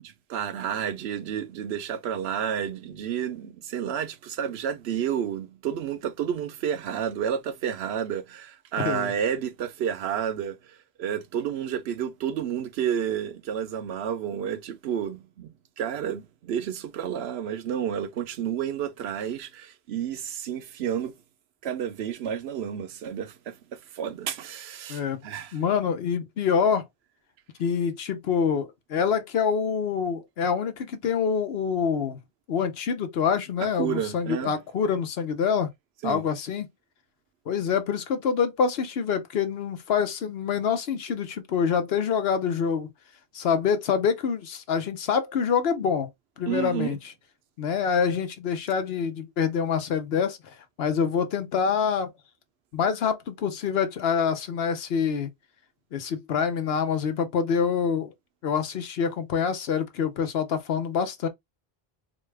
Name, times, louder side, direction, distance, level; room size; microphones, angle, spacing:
voice 1, 0.0-21.1 21.6-25.6 33.6-34.5 36.0-36.2 46.5-47.0, right 8 dB, 85° right, 0.9 m, -31 dB
voice 2, 25.5-26.8 27.6-32.2 32.5-35.7 36.0-36.7 37.5-42.9 43.3-46.1 46.4-47.0 47.6-50.4 50.8-52.1 52.7-55.3 55.9-58.1 58.4-61.3, left 6 dB, 80° left, 1.0 m, -26 dB
4.1 x 2.3 x 3.2 m
omnidirectional pair, 1.0 m